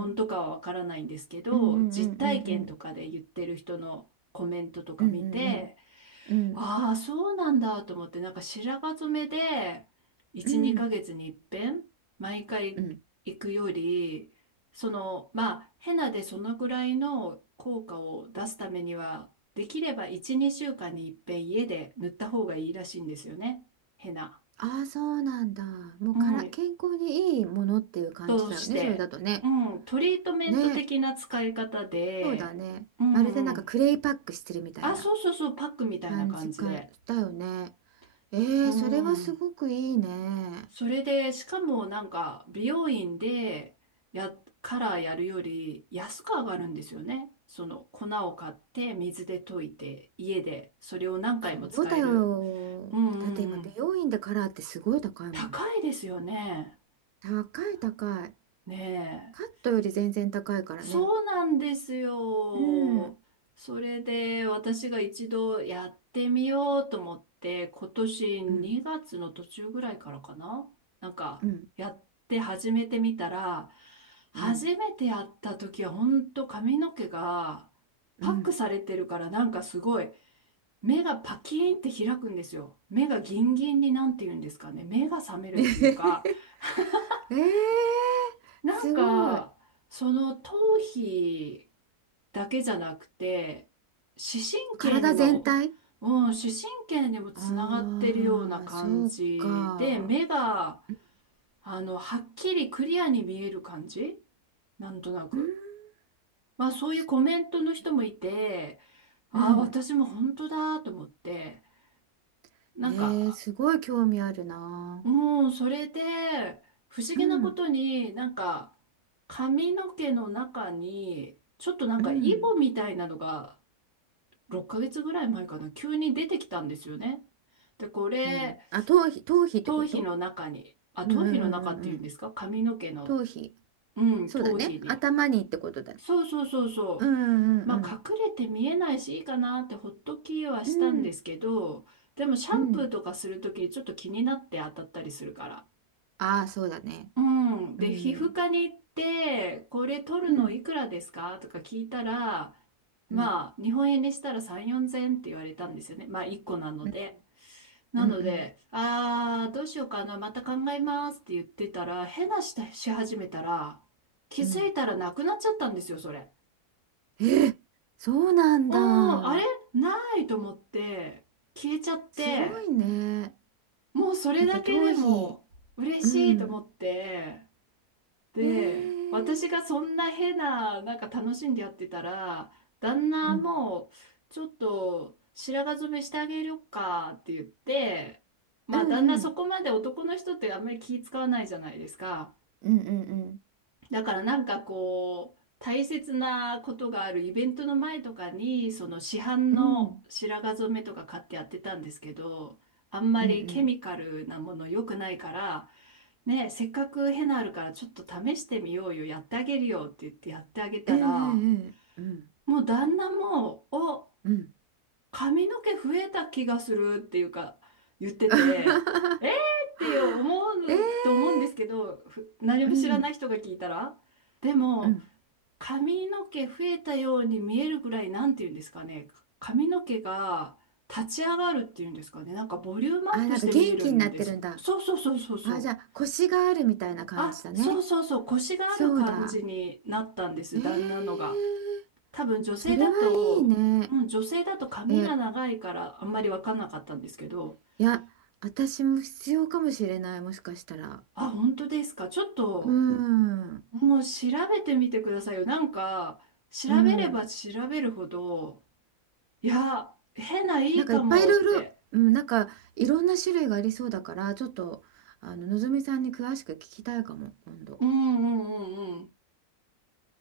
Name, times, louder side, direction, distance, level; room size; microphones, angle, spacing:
voice 1, 0.0-4.0 4.3-5.7 6.0-9.8 10.3-11.9 12.2-12.8 13.3-14.3 14.7-19.3 19.6-23.6 24.0-24.4 26.1-26.5 28.3-29.0 29.4-32.5 33.0-33.6 34.8-36.9 38.6-39.3 40.7-43.7 44.1-52.2 52.9-53.7 55.3-56.7 58.7-59.3 60.8-63.1 63.6-70.7 71.0-71.4 71.8-72.0 72.3-77.7 78.2-80.2 80.8-86.2 86.6-87.3 88.6-89.5 89.9-91.6 92.3-93.6 94.2-95.4 96.0-100.8 101.6-104.2 104.8-105.5 106.6-109.0 109.3-111.6 112.8-113.2 115.0-116.6 116.9-118.7 119.3-121.3 121.6-123.5 124.5-127.2 127.8-128.7 129.7-130.7 131.0-133.1 134.0-134.9 136.0-137.0 137.6-145.6 147.2-152.6 153.1-163.8 164.3-166.3 168.7-171.2 171.6-172.6 173.9-175.4 175.8-177.4 178.3-182.5 182.8-188.2 188.7-192.3 193.9-195.3 195.6-202.5 202.9-211.4 212.5-214.1 215.1-217.7 218.0-218.7 219.2-223.9 224.4-224.9 225.6-229.1 229.4-230.5 230.9-234.3 234.6-235.7 237.2-241.4 242.1-243.5 243.9-247.6 251.2-252.7 253.7-256.2 256.5-258.6 259.4-261.7 267.8-269.1, right 3 dB, 30° right, 0.4 m, -30 dB
voice 2, 1.5-2.7 5.0-5.7 6.3-6.6 10.4-10.8 12.8-13.0 24.6-29.4 30.5-30.8 32.2-32.8 33.1-34.9 36.1-36.8 37.1-37.7 38.3-40.7 46.6-46.7 51.5-52.9 53.4-55.5 57.2-58.3 59.4-61.1 62.5-63.1 68.5-68.7 71.4-71.6 74.3-74.6 78.2-78.5 85.5-86.4 87.3-88.4 88.8-89.4 94.8-95.7 97.4-100.0 105.3-105.9 109.3-109.7 112.8-115.1 117.2-117.5 122.0-122.5 128.2-130.0 131.0-132.0 133.1-133.5 134.3-135.9 137.0-137.9 140.7-141.1 142.5-142.8 146.2-147.1 147.8-148.2 150.3-150.6 153.1-153.4 156.8-156.9 158.0-158.4 164.4-164.7 167.2-167.6 168.0-169.4 172.2-173.3 174.4-175.3 176.0-176.6 178.4-179.4 183.3-183.5 188.7-189.3 192.6-193.4 199.5-199.9 203.2-203.7 210.9-211.7 212.0-212.3 214.2-214.5 218.3-219.2 219.8-220.2 220.7-221.5 222.6-223.0 224.8-225.0 233.1-234.6 235.4-237.8 238.8-239.4 240.5-241.8 242.7-243.9 244.9-245.1 247.8-248.1 248.4-251.0 252.6-253.6 256.7-257.2 260.8-261.7 261.9-264.8 265.2-267.8, right 12 dB, 80° right, 1.1 m, -27 dB
2.6 x 2.3 x 2.3 m
omnidirectional pair, 1.6 m